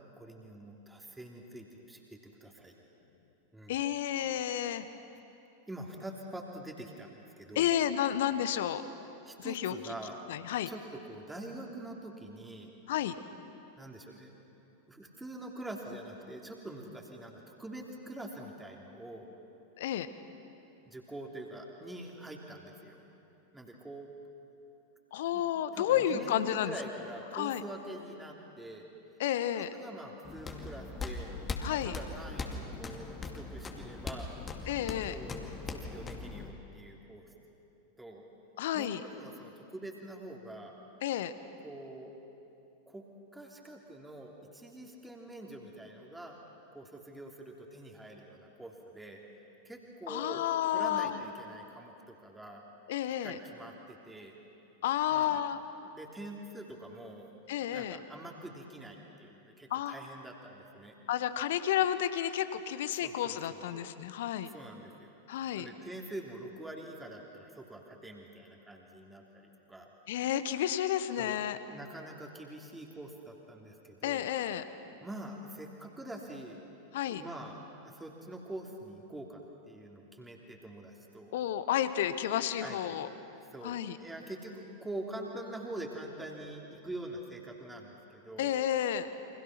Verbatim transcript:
これにはもう達成について教えてください。うん。え今ふたつパッと出てきたんですけー、ど、えー、ななんでしょう？ぜひお一つ聞きしたい。が、はい。ちょっとこう大学の時に、はい。なんでしょうね、ふ普通のクラスじゃなくて、ちょっと難しいなんか特別クラスみたいのをええ。受講というか、に入ったんですよ。なんでこう、はあ、多分どういう2年感じなんですか？生ぐらいからクラはい。ス分けになって、ええ一つがまあええ。普通のクラスで、はい。ただ単位をこう取得しきれば、ええこええ。う卒業できるよっていうコースと、はい。もう一つのその特別な方が、ええ。こう、国家資格の一次試験免除みたいのが、こう卒業すると手に入るようなコースで、結構取らないといけない科ああ。目とかがええしっかり決まええ。ってて、まあ、で、ああ。点数とかもええなんかええ。甘くできないっていうので、結構大変だったんですね。あ、あ、じゃ、カリキュラム的に結構厳しいそうコースだっそうそう。たんですね。はい。そうなんですよ。なんではい。点数もろく割以下だったら即は加点みたいな感じになったりとか、へえ、厳しいですそう、なね。かなか厳しいコースだったんですけええど、ええ。まあ、せっかくだし、はい。まあ、そっちのコースに行こうかっていうのを決めて、友達と。おお、あえて険しい方あえて、を。はい。そう。いや、結局こう簡単な方で簡単に行くような性格なんですけええど、ええ。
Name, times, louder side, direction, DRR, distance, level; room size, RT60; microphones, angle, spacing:
voice 1, 0.0-2.7 3.5-3.8 5.7-7.7 9.2-10.3 10.7-12.7 13.8-14.4 14.9-19.3 20.8-23.0 23.5-24.1 25.3-25.5 25.7-28.8 29.5-31.3 31.7-34.3 35.1-37.3 38.0-38.2 38.7-40.7 41.6-42.1 42.9-43.0 43.3-46.4 46.7-49.2 49.6-50.5 50.7-52.6 53.2-54.3 55.1-55.4 55.8-57.3 57.7-61.0 63.0-63.9 64.4-65.2 65.6-69.9 71.2-74.3 74.6-74.7 75.0-76.7 77.1-77.6 77.8-81.4 82.6-88.5, right 1 dB, 5° right, 0 dB, 3.0 m, -45 dB
voice 2, 3.7-4.9 7.5-8.8 9.4-9.8 10.3-10.7 12.9-13.2 19.8-20.1 25.1-26.8 27.3-27.6 29.2-29.7 31.6-32.0 34.7-35.1 38.6-39.0 41.0-41.3 50.1-51.2 52.9-53.4 54.8-55.6 57.5-58.0 59.7-59.9 61.1-64.5 65.3-65.7 70.1-71.6 74.0-74.6 76.9-77.2 81.3-83.1 83.6-84.0 88.4-89.1, left 11 dB, 55° left, 12 dB, 1.2 m, -31 dB
sound 1, 30.2-36.5, left 4 dB, 20° left, 2.3 m, -40 dB
29.5 x 25.0 x 6.0 m, 2.9 s
figure-of-eight pair, 90°, 0 cm